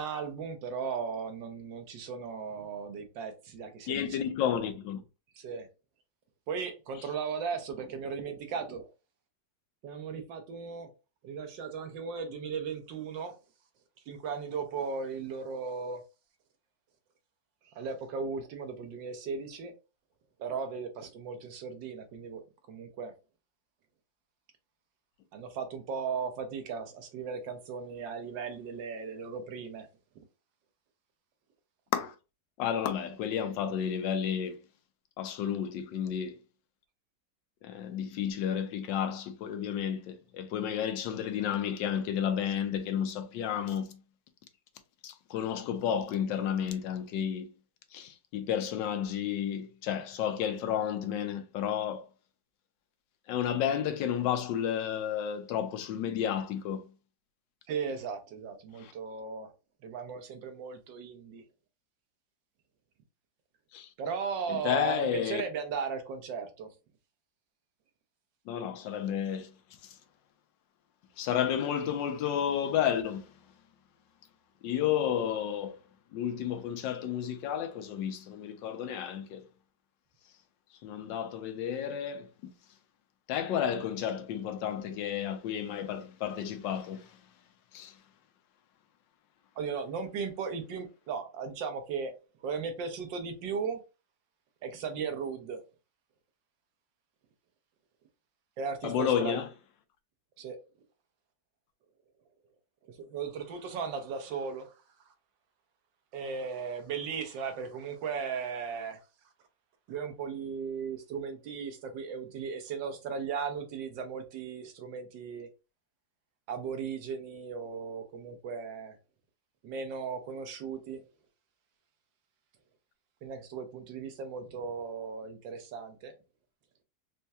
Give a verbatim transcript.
album, però non, non ci sono dei pezzi da che si niente di iconico. Sì. Poi controllavo adesso perché mi ero dimenticato. Abbiamo rifatto uno, rilasciato anche uno nel duemilaventuno, cinque anni dopo il loro, all'epoca ultimo, dopo il duemilasedici, però è passato molto in sordina, quindi comunque hanno fatto un po' fatica a scrivere canzoni ai livelli delle, delle loro prime. Ah no, vabbè, quelli hanno fatto dei livelli assoluti, quindi è difficile replicarsi poi ovviamente, e poi magari ci sono delle dinamiche anche della band che non sappiamo. Conosco poco internamente anche i, i personaggi, cioè so chi è il frontman, però è una band che non va sul, troppo sul mediatico. Eh, esatto, esatto, molto, rimangono sempre molto indie. Però mi piacerebbe andare al concerto. No, no, sarebbe sarebbe molto molto bello. Io l'ultimo concerto musicale cosa ho visto? Non mi ricordo neanche. Sono andato a vedere. Te qual è il concerto più importante che, a cui hai mai partecipato? Oddio, no, non più impo- il più no, diciamo che quello che mi è piaciuto di più è Xavier Rudd. Che è a Bologna? Solo. Sì. Oltretutto sono andato da solo. È bellissimo, eh, perché comunque lui è un polistrumentista, qui è utili- essendo australiano utilizza molti strumenti aborigeni o comunque meno conosciuti. Quindi anche da quel punto di vista è molto interessante.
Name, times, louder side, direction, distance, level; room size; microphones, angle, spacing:
voice 1, 0.0-4.5 5.4-5.7 6.5-8.9 9.8-10.9 11.2-13.3 14.1-16.0 17.8-19.7 20.4-22.4 22.7-23.1 25.3-29.9 57.7-59.5 59.8-61.4 64.0-66.7 89.6-92.1 92.4-93.8 94.6-95.6 98.6-99.4 100.4-100.6 102.9-104.7 106.1-109.0 109.9-115.5 116.5-119.0 119.6-121.0 123.2-126.1, right 5 dB, 85° right, 1.5 m, -36 dB
voice 2, 3.9-5.0 31.9-32.1 32.6-34.6 35.2-36.4 37.6-44.0 45.0-47.5 47.9-52.1 53.3-56.9 58.8-58.9 63.7-63.9 64.5-65.4 68.5-69.5 71.2-73.3 74.6-75.8 76.1-79.4 80.8-82.3 83.3-87.1 87.7-87.9 98.8-99.5, left 9 dB, 85° left, 1.3 m, -31 dB
4.3 x 2.3 x 2.7 m
omnidirectional pair, 1.9 m